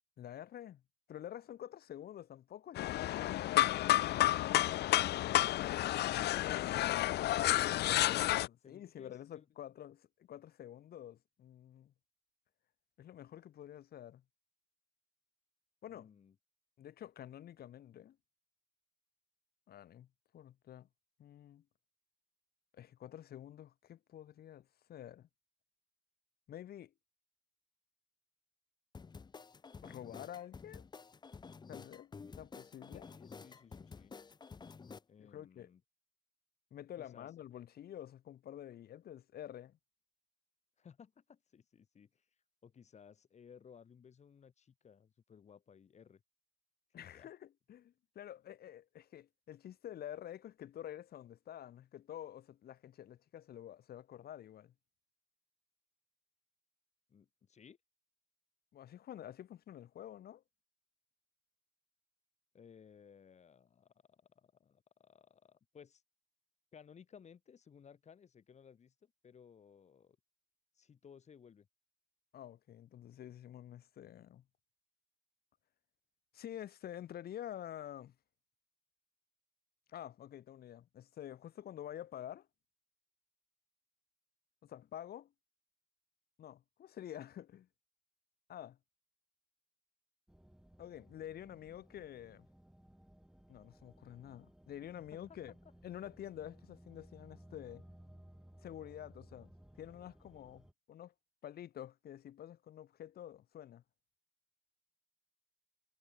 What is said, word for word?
La R. Pero la R son cuatro segundos, tampoco es Sí, si me regreso cuatro, cuatro segundos, mm, es lo mejor que podría hacer. Bueno, Mm, de hecho, canónicamente. Ah, no importa. Mm, es que cuatro segundos, ¿qué podría hacer? Maybe robar a alguien. Tal vez, sea posible. sí, sí, sí, sí, sí. Yo creo que Em, meto la quizás. mano al bolsillo, saco un par de billetes. R. Sí, sí, sí. O quizás eh, robarle un beso a una chica súper guapa y R. Y ya. Claro, eh, eh, es que el chiste de la R eco es que tú regresas a donde estabas, no es que todo, o sea, la gente, la chica se lo va, se va a acordar igual. Mm, ¿Sí? Bueno, así, juega- así funciona el juego, ¿no? Eh, pues canónicamente, según Arcane, sé que no lo has visto, pero sí todo se devuelve. Ah, ok, entonces sí, Simón, este... Sí, este, entraría... Ah, ok, tengo una idea. Este, justo cuando vaya a pagar, o sea, pago, no, ¿cómo sería? Ah, ok, le diría a un amigo que... No, no se me ocurre nada. Le diría a un amigo que en una tienda, ¿ves que esas tiendas tienen este... seguridad, o sea, tienen unas como unos palitos que si pasas con un objeto suena.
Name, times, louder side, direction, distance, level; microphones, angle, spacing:
voice 1, 0.2-0.8 1.1-3.8 8.2-11.9 13.0-14.2 15.8-16.1 16.8-18.2 19.7-20.1 20.3-20.9 21.2-21.6 22.7-25.3 26.5-26.9 29.8-30.9 31.7-33.1 35.2-35.7 36.7-39.8 46.9-54.7 58.7-60.4 72.3-74.4 76.3-78.1 79.9-82.5 84.6-85.3 86.4-87.7 88.5-88.8 90.8-92.5 93.5-95.5 95.8-97.9 98.6-99.5 99.8-101.1 101.4-103.8, left 11 dB, 70° left, 2.9 m, -49 dB
sound 1, 2.8-8.5, left 15 dB, 85° left, 0.6 m, -30 dB
voice 2, 8.6-9.5 15.9-16.4 32.9-34.2 35.1-35.8 37.0-37.3 40.8-42.3 42.6-46.2 47.0-47.3 57.1-57.8 62.5-66.0 66.7-70.2 70.8-71.7 94.9-95.2, left 7 dB, 40° left, 3.9 m, -59 dB
sound 2, 28.9-35.0, left 5 dB, 25° left, 1.1 m, -51 dB
sound 3, 90.3-100.7, right 1 dB, 5° right, 4.8 m, -60 dB
cardioid pair, 140°, 17 cm